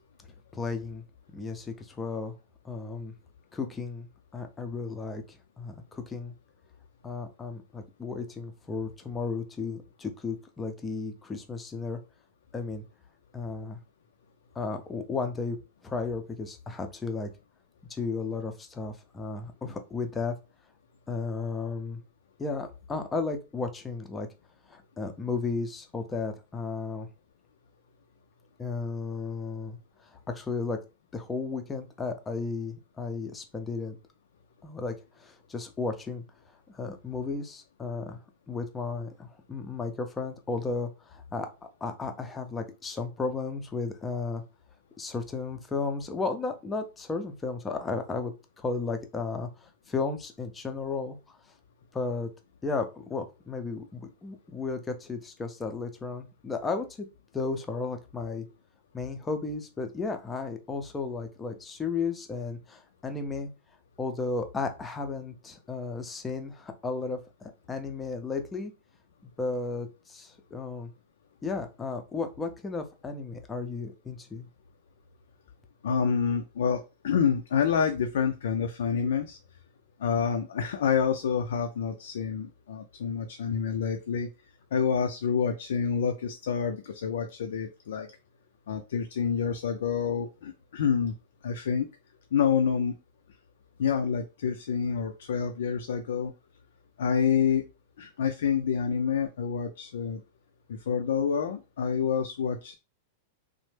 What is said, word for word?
Playing music as well, um, cooking. I, I really like uh, cooking. Uh, I'm like waiting for tomorrow to to cook like the Christmas dinner. I mean, uh, uh, w- one day prior because I have to like do a lot of stuff uh, with that. Um, yeah, I, I like watching like uh, movies, all that. Uh, uh, actually, like the whole weekend, I I, I spent it uh, like just watching uh, movies uh, with my my girlfriend. Although I, I I have like some problems with uh, certain films. Well, not not certain films. I I I would call it like uh, films in general. But yeah, well, maybe we, we'll get to discuss that later on. The- I would say those are like my main hobbies. But yeah, I also like like series and anime. Although I haven't uh, seen a lot of a- anime lately, but um, yeah, uh, what what kind of anime are you into? Um, well, I like different kind of animes. Um, I also have not seen uh, too much anime lately. I was rewatching Lucky Star because I watched it like uh, thirteen years ago, I think. No, no, yeah, like thirteen or twelve years ago. I I think the anime I watched uh, before that one, I was watch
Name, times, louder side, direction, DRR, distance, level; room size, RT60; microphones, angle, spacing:
voice 1, 0.5-1.0 1.3-2.3 2.6-3.1 3.5-4.1 4.3-6.3 7.0-12.0 12.5-12.8 13.3-13.8 14.6-15.6 15.8-17.3 17.9-20.3 21.1-22.0 22.4-24.3 24.7-27.1 28.6-29.8 30.3-30.8 31.1-34.0 34.6-36.2 36.7-38.2 38.5-41.5 41.8-44.4 45.0-48.3 48.6-51.2 51.9-52.3 52.6-56.9 57.3-58.5 58.9-63.5 64.0-68.7 69.4-70.9 71.4-74.5, left 4 dB, 10° left, 6 dB, 0.4 m, -34 dB
voice 2, 75.8-79.4 80.0-84.3 84.7-88.1 88.7-91.1 91.4-91.9 92.3-93.0 93.8-96.3 97.0-97.6 98.0-100.2 100.7-102.7, left 7 dB, 90° left, 6 dB, 0.4 m, -28 dB
3.1 x 2.1 x 3.2 m, 0.28 s
supercardioid pair, 165°, 0 cm